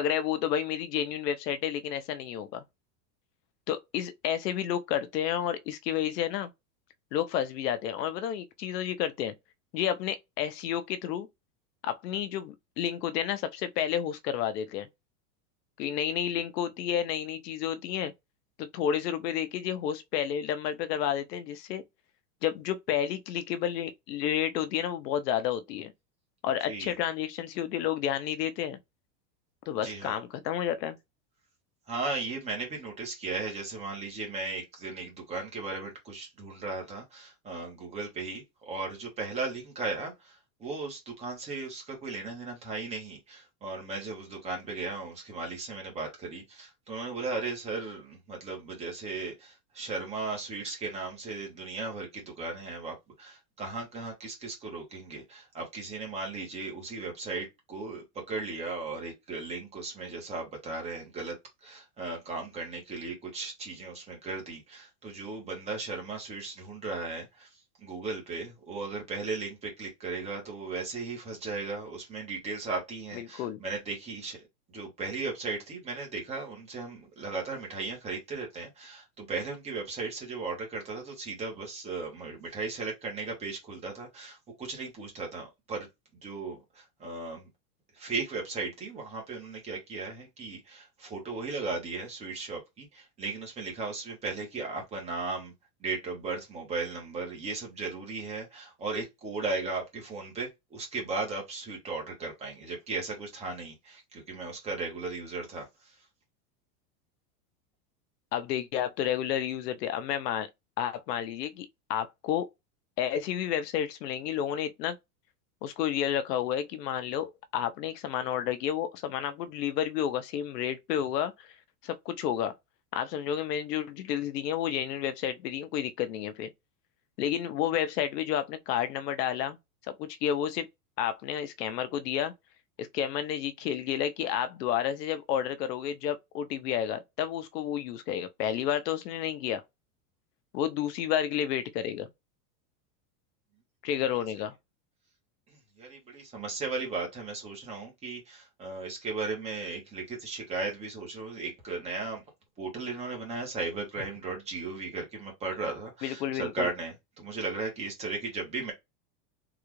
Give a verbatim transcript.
लग रहा है वो तो भाई मेरी जेन्युइन वेबसाइट है, लेकिन ऐसा नहीं होगा। तो इस ऐसे भी लोग करते हैं और इसकी वजह से है ना लोग फंस भी जाते हैं। और बताओ एक चीज़ और ये करते हैं, ये अपने एसईओ के थ्रू अपनी जो लिंक होते हैं ना सबसे पहले होस्ट करवा देते हैं। कोई नई नई लिंक होती है, नई नई चीज़ें होती हैं, तो थोड़े से रुपए देके ये होस्ट पहले नंबर पे करवा देते हैं, जिससे जब जो पहली क्लिकेबल रेट होती है ना वो बहुत ज़्यादा होती है और जी अच्छे ट्रांजेक्शन की होती है, लोग ध्यान नहीं देते हैं, तो बस जी हाँ काम खत्म हो जाता है। हाँ, ये मैंने भी नोटिस किया है। जैसे मान लीजिए मैं एक दिन एक दुकान के बारे में कुछ ढूंढ रहा था गूगल पे ही, और जो पहला लिंक आया वो उस दुकान से उसका कोई लेना देना था ही नहीं। और मैं जब उस दुकान पे गया, उसके मालिक से मैंने बात करी, तो उन्होंने बोला अरे सर, मतलब जैसे शर्मा स्वीट्स के नाम से दुनिया भर की दुकान है, अब आप कहाँ कहाँ किस किस को रोकेंगे। अब किसी ने मान लीजिए उसी वेबसाइट को पकड़ लिया और एक लिंक उसमें, जैसा आप बता रहे हैं, गलत अ, काम करने के लिए कुछ चीजें उसमें कर दी, तो जो बंदा शर्मा स्वीट्स ढूंढ रहा है गूगल पे, वो अगर पहले लिंक पे क्लिक करेगा तो वो वैसे ही फंस जाएगा। उसमें डिटेल्स आती हैं, बिल्कुल मैंने देखी। श- जो पहली वेबसाइट थी, मैंने देखा, उनसे हम लगातार मिठाइयाँ खरीदते रहते हैं, तो पहले उनकी वेबसाइट से जब ऑर्डर करता था तो सीधा बस अ, म- मिठाई सेलेक्ट करने का पेज खुलता था, वो कुछ नहीं पूछता था। पर जो फेक वेबसाइट थी, वहां पे उन्होंने क्या किया है कि फोटो वही लगा दी है स्वीट शॉप की, लेकिन उसमें लिखा उसमें पहले कि आपका नाम, date of birth, mobile number, ये सब जरूरी है, और एक कोड आएगा आपके फोन पे, उसके बाद आप स्वीट ऑर्डर कर पाएंगे। जबकि ऐसा कुछ था नहीं, क्योंकि मैं उसका रेगुलर यूजर था। अब देखिए आप तो रेगुलर यूजर थे, अब मैं मान आप मान लीजिए कि आपको ऐसी भी वेबसाइट्स मिलेंगी, लोगों ने इतना उसको रियल रखा हुआ है कि मान लो आपने एक सामान ऑर्डर किया, वो सामान आपको डिलीवर भी होगा, सेम रेट पे होगा, सब कुछ होगा, आप समझोगे मैंने जो डिटेल्स दी हैं वो जेन्युइन वेबसाइट पे दी हैं, कोई दिक्कत नहीं है फिर। लेकिन वो वेबसाइट पे जो आपने कार्ड नंबर डाला, सब कुछ किया, वो सिर्फ आपने स्कैमर को दिया, स्कैमर ने ये खेल खेला कि आप दोबारा से जब ऑर्डर करोगे, जब ओटीपी आएगा तब उसको वो यूज करेगा। पहली बार तो उसने नहीं किया, वो दूसरी बार के लिए वेट करेगा ट्रिगर होने का। यार, ये बड़ी समस्या वाली बात है। मैं सोच रहा हूँ कि अ, इसके बारे में एक लिखित शिकायत भी सोच रहा हूँ। एक नया पोर्टल इन्होंने बनाया, cyber crime dot G O V करके, मैं पढ़ रहा था बिल्कुल बिल्कुल। सरकार ने, तो मुझे लग रहा है कि इस तरह की जब भी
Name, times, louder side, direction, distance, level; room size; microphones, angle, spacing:
voice 1, 0.0-2.6 3.7-6.5 7.1-9.3 9.7-11.3 11.8-14.9 15.8-18.1 18.6-21.8 22.4-25.9 26.4-28.8 29.7-31.0 73.1-73.6 108.3-110.5 110.8-112.5 113.0-115.0 115.6-121.5 121.8-122.5 122.9-126.5 127.2-129.6 129.9-130.7 131.0-132.3 132.8-139.6 140.5-142.1 143.8-144.5 156.0-156.7, left 10 dB, 85° left, 0.9 m, -31 dB
voice 2, 26.6-26.9 29.7-30.1 31.9-61.4 61.6-67.5 67.8-74.4 74.7-85.9 86.2-87.5 87.9-95.5 95.8-105.9 144.1-144.2 145.8-152.2 152.6-158.7, right 3 dB, 15° right, 1.0 m, -36 dB
3.9 x 2.5 x 3.1 m
supercardioid pair, 180°, 48 cm